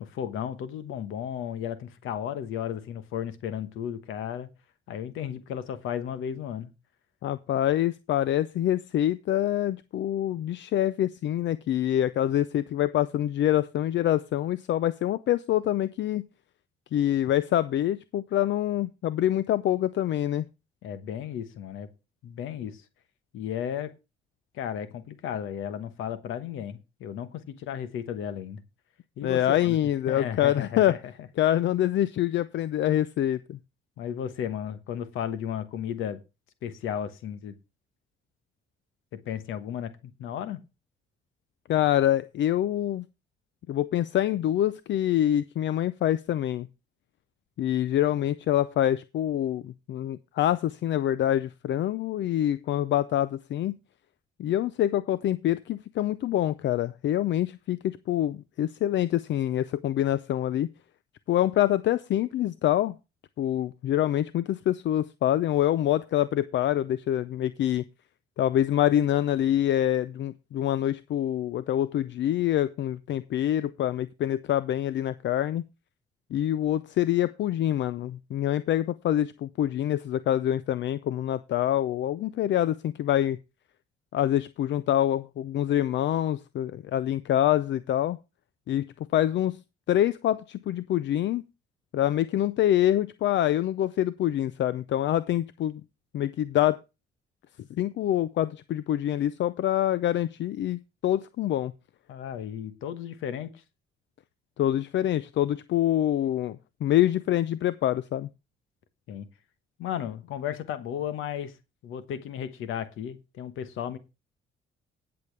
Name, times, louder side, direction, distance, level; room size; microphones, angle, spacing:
voice 1, 0.0-4.5 4.9-6.7 20.8-21.9 22.2-22.8 23.3-23.9 24.5-28.6 29.2-29.8 30.1-31.0 34.0-36.2 36.6-37.5 39.1-39.9 40.2-40.6 102.1-103.5 109.1-109.3 109.8-111.5 111.8-114.0, left 9 dB, 85° left, 1.1 m, -34 dB
voice 2, 7.2-16.3 16.9-20.5 29.2-31.0 31.4-33.6 41.7-43.0 43.7-46.7 47.6-53.8 54.4-60.7 61.3-62.9 63.4-67.8 68.4-75.6 76.3-83.4 84.1-88.2 88.7-88.9 89.1-89.6 89.9-91.4 91.9-95.8 96.1-96.8 97.8-101.7 104.6-108.3, left 12 dB, 65° left, 0.5 m, -26 dB
18.5 x 7.0 x 3.2 m
cardioid pair, 90°, 20 cm